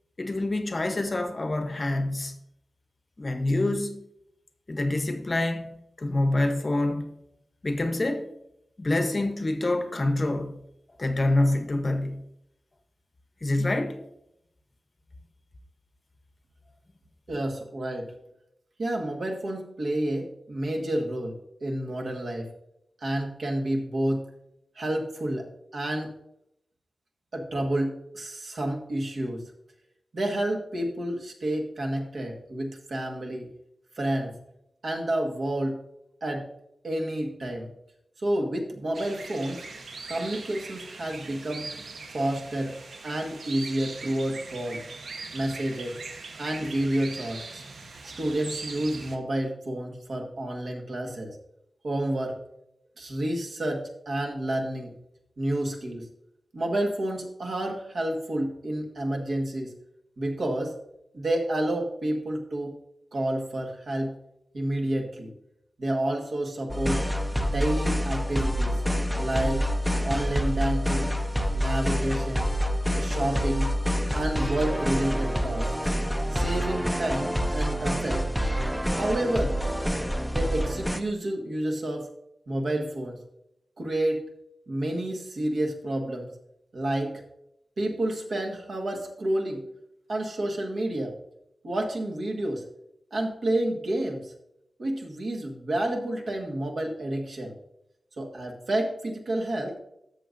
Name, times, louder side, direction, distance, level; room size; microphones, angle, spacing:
voice 1, 0.2-2.4 3.2-4.0 4.7-5.7 6.0-7.1 7.6-8.3 8.8-10.6 11.0-12.2 13.4-14.0, left 2 dB, 35° left, 0.8 m, -26 dB
voice 2, 17.3-18.1 18.8-22.5 23.0-24.3 24.7-26.1 27.3-29.5 30.1-33.5 33.9-34.4 34.8-35.8 36.2-36.5 36.8-37.7 38.2-39.6 40.1-41.6 42.1-42.8 43.0-44.8 45.3-46.0 46.4-47.6 48.0-51.4 51.8-52.4 53.0-54.9 55.4-56.1 56.5-59.7 60.2-60.8 61.1-62.7 63.1-64.1 64.5-65.3 65.8-67.0 67.4-68.8 69.1-69.7 70.0-71.2 71.5-72.5 72.9-73.7 74.1-75.7 76.3-78.3 78.9-79.6 80.3-82.1 82.5-83.2 83.8-84.2 84.7-86.3 86.7-87.2 87.8-89.7 90.1-91.2 91.6-92.6 93.1-94.3 94.8-97.5 98.2-99.8, right 1 dB, 60° right, 1.5 m, -29 dB
sound 1, 38.9-49.2, right 3 dB, 80° right, 0.9 m, -41 dB
sound 2, 66.7-81.0, equal, ahead, 0.5 m, -27 dB
13.5 x 6.7 x 2.6 m
wide cardioid pair, 140°, 0 cm